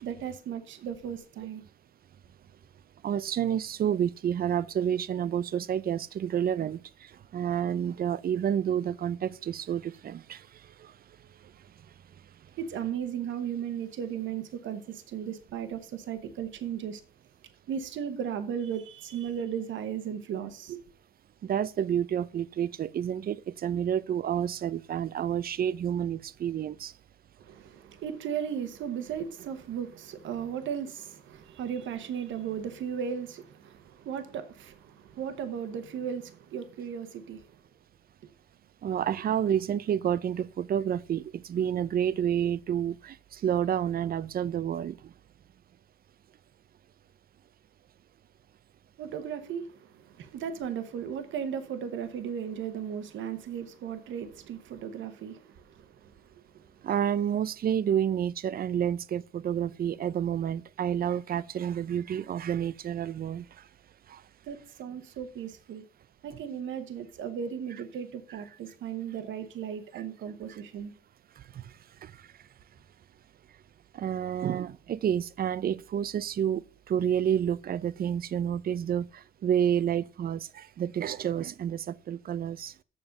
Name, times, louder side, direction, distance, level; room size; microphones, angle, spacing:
voice 1, 0.0-1.6 12.6-17.0 17.7-20.8 27.4-37.5 49.0-56.7 64.5-65.8 66.2-70.9, right 8 dB, 75° right, 1.0 m, -36 dB
voice 2, 3.0-6.8 7.3-10.4 10.8-10.9 21.4-26.9 38.8-45.1 56.8-63.4 64.1-64.2 69.9-70.0 72.0-72.1 73.9-82.7, right 9 dB, 50° right, 0.5 m, -29 dB
7.2 x 5.3 x 6.5 m
cardioid pair, 90°, 20 cm